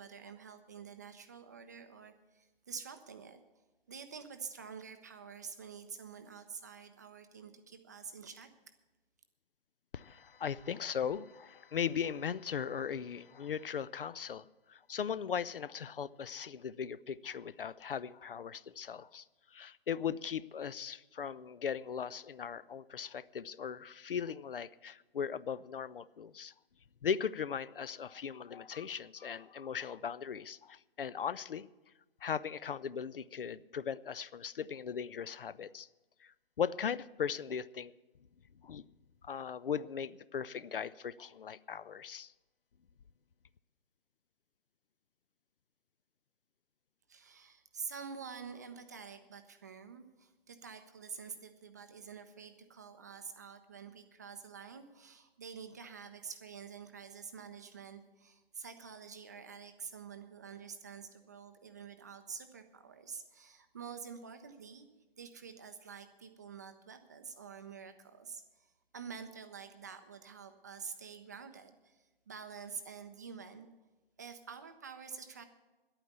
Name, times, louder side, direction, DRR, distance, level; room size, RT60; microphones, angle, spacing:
voice 1, 0.0-3.4 3.9-8.5 47.1-64.9 65.2-73.7 74.2-75.4, right 6 dB, 20° right, 8 dB, 0.5 m, -48 dB
voice 2, 9.9-19.2 19.5-26.5 27.0-31.7 32.2-35.9 36.2-37.9 38.6-38.8 39.2-42.3, left 7 dB, 65° left, 19 dB, 0.5 m, -38 dB
11.0 x 9.0 x 8.1 m, 1.1 s
figure-of-eight pair, 150°, 30 cm